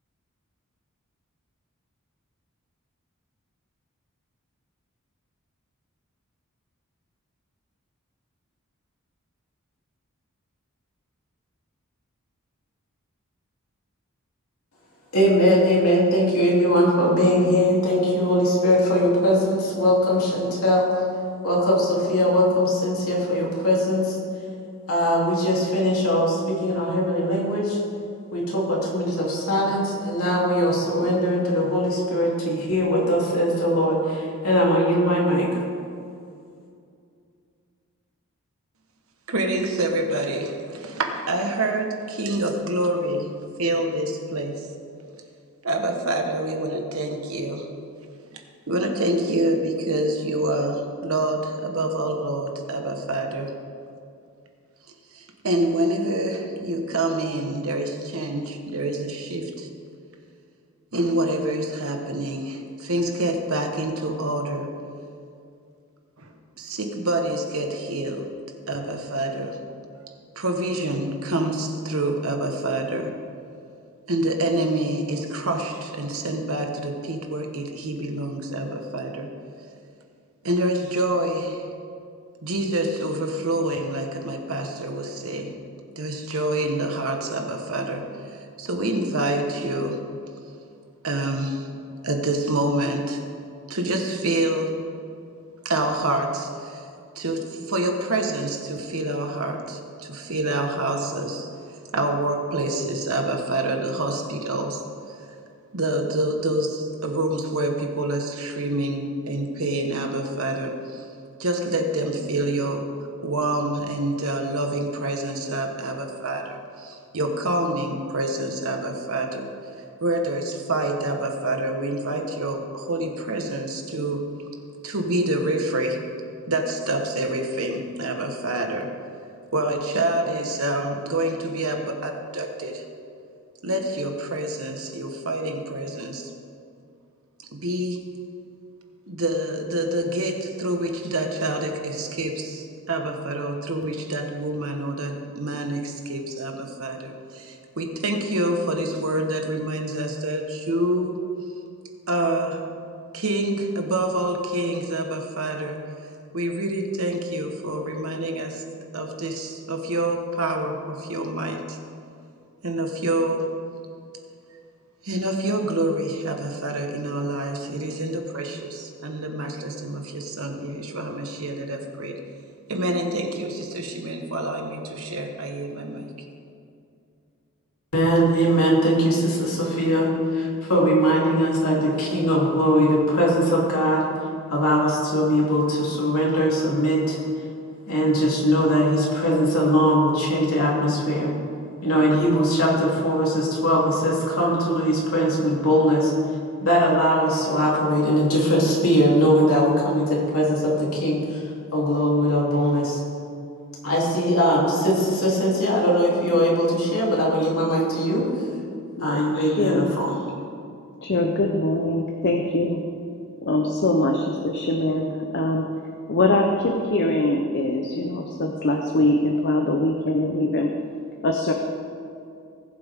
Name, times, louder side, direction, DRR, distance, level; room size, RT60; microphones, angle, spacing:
voice 1, 15.1-21.0 21.4-24.2 24.9-27.8 28.3-35.6 177.9-184.0 184.5-187.2 187.9-191.4 191.8-201.4 201.7-203.0 203.8-208.4 209.0-210.2, equal, 75° left, -4 dB, 3.2 m, -21 dB
voice 2, 39.3-43.3 43.6-44.7 45.6-47.7 48.3-48.4 48.7-53.5 55.1-59.7 60.9-64.8 66.2-68.3 68.7-69.6 70.4-73.2 74.1-79.3 80.4-81.7 82.4-85.5 86.0-90.0 91.0-91.7 92.0-93.2 93.7-94.8 95.6-96.8 97.1-101.5 101.9-104.8 105.7-111.0 111.4-112.9 113.2-119.5 120.0-124.3 124.8-126.0 126.5-128.9 129.5-132.8 133.6-136.3 137.5-138.0 139.1-151.2 152.1-152.6 153.1-155.8 156.3-158.6 158.9-161.8 162.6-163.5 165.0-172.2 172.7-176.1, right 1 dB, 70° right, 4 dB, 1.3 m, -27 dB
voice 3, 209.0-209.9 211.0-212.8 213.4-215.7 216.1-220.7 221.2-221.5, left 2 dB, 50° left, 2 dB, 0.8 m, -23 dB
19.5 x 7.8 x 3.7 m, 2.4 s
head